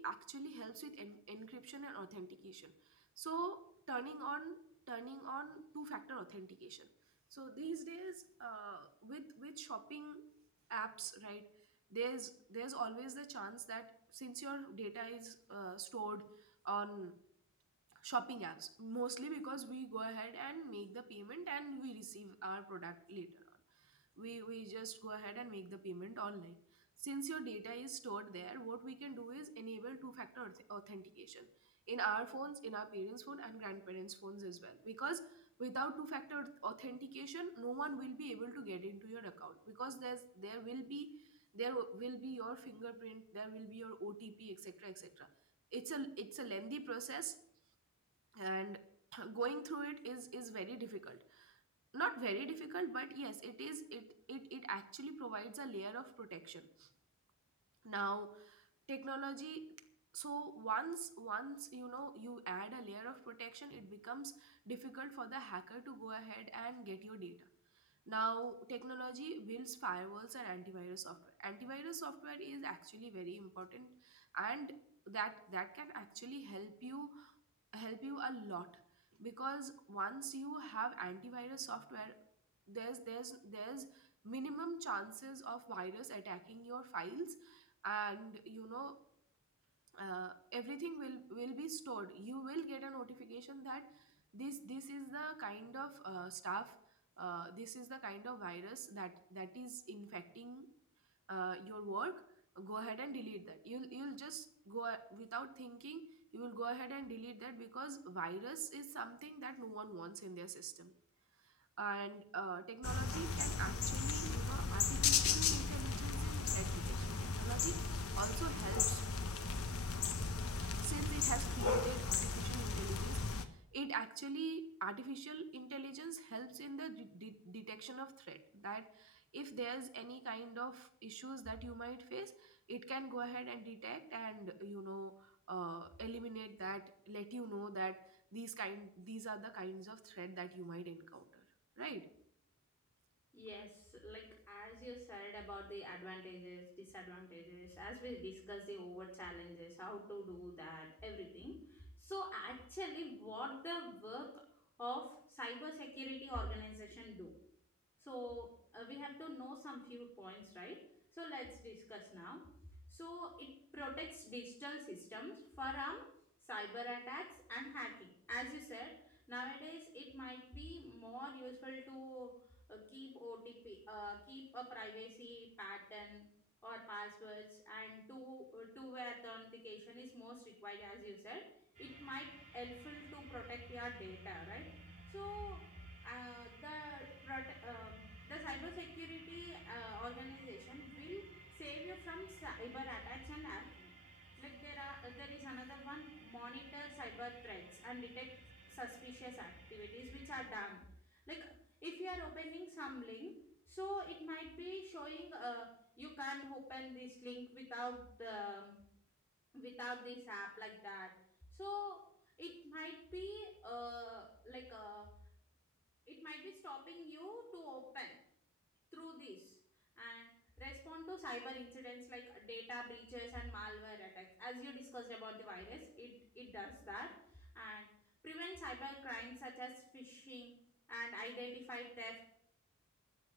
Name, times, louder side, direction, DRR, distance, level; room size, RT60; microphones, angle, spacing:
voice 1, 0.0-2.7 3.2-3.6 3.9-4.6 4.9-6.9 7.3-10.2 10.7-11.4 11.9-13.9 14.1-16.2 16.6-17.1 18.0-23.4 24.2-26.6 27.0-31.5 31.9-41.1 41.5-45.3 45.7-47.3 48.3-48.8 49.1-51.6 51.9-56.9 57.8-59.6 60.1-67.3 68.1-74.8 75.1-77.3 77.7-78.7 79.2-82.1 82.7-88.9 89.9-93.9 94.3-96.7 97.2-100.7 101.3-102.2 102.5-106.0 106.3-110.9 111.8-119.0 120.6-138.0 138.3-141.4 141.8-142.0, right 4 dB, 65° right, 8 dB, 1.4 m, -44 dB
sound 1, 112.8-123.5, left 5 dB, 75° left, 1.4 m, -36 dB
voice 2, 143.3-154.3 154.8-157.3 158.0-160.8 161.1-162.4 162.9-166.0 166.4-172.3 172.7-176.2 176.6-181.4 181.8-184.7 185.1-185.6 186.0-191.2 191.6-194.0 194.4-198.3 198.7-200.8 201.1-201.5 201.8-203.3 203.7-205.7 206.0-208.8 209.5-211.1 211.5-212.0 212.4-215.1 216.1-218.2 218.9-219.6 220.0-220.3 220.6-227.9 228.2-230.5 230.9-232.3, equal, 10° left, -7 dB, 5.4 m, -48 dB
sound 2, 181.7-200.5, right 2 dB, 35° right, 4.4 m, -58 dB
13.0 x 7.7 x 9.9 m, 0.66 s
head